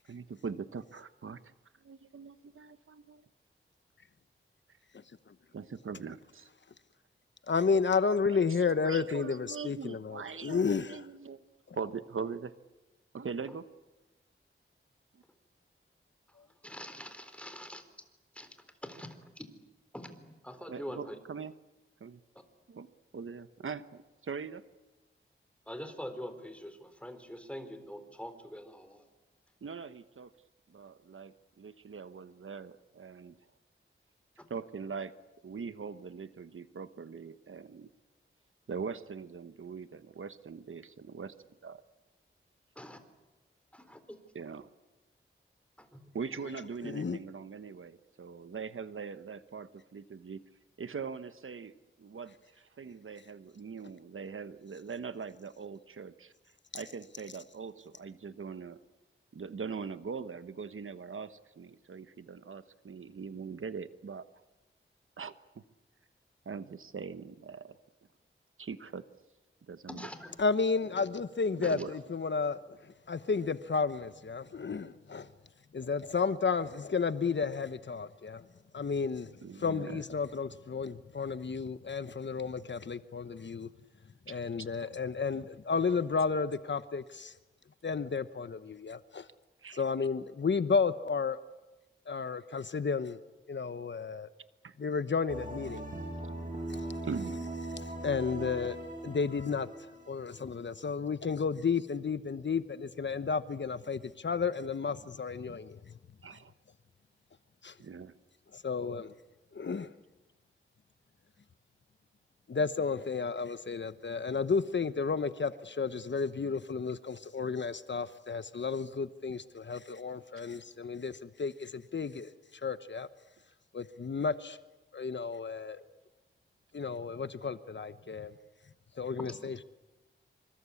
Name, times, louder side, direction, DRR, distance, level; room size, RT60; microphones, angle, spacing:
voice 1, 0.1-1.5 1.8-3.3 5.5-6.5 8.5-11.4 11.7-12.5 13.1-13.7 15.1-15.2 20.7-21.5 22.0-22.2 22.7-24.6 29.6-30.3 30.7-33.4 34.5-35.1 35.4-37.9 38.7-41.4 41.6-41.8 44.3-44.7 46.1-50.4 50.8-56.3 56.7-58.8 59.3-64.2 65.2-65.6 66.4-67.8 68.6-69.1 69.7-70.0 71.6-72.0 79.4-80.0 84.3-84.4 89.6-89.8 94.6-94.7 97.0-97.4 106.2-106.5 107.8-108.1, right 5 dB, 75° right, 12 dB, 1.2 m, -42 dB
voice 2, 7.5-11.1 11.7-11.8 46.5-47.2 56.7-56.8 70.4-72.8 73.1-75.3 75.7-78.4 78.7-79.3 79.6-83.7 84.3-87.3 87.8-89.3 89.7-91.4 92.1-93.2 93.5-94.3 94.8-95.8 96.7-96.8 97.2-97.3 98.0-98.8 99.0-99.7 100.1-105.8 107.6-107.7 108.5-109.1 109.5-109.9 112.5-122.3 122.6-123.1 123.7-124.6 124.9-125.8 126.7-128.3 129.0-129.6, left 5 dB, 60° left, 13 dB, 1.0 m, -32 dB
voice 3, 16.6-17.8 18.3-18.5 18.8-19.5 19.9-21.2 25.7-29.1 42.8-43.0 43.7-44.0 45.8-46.1 69.9-70.3 71.6-71.7, equal, 5° left, 9 dB, 3.8 m, -44 dB
sound 1, 95.3-100.7, right 2 dB, 40° right, 7.0 m, -40 dB
26.0 x 26.0 x 8.5 m, 1.1 s
wide cardioid pair, 90°, 21 cm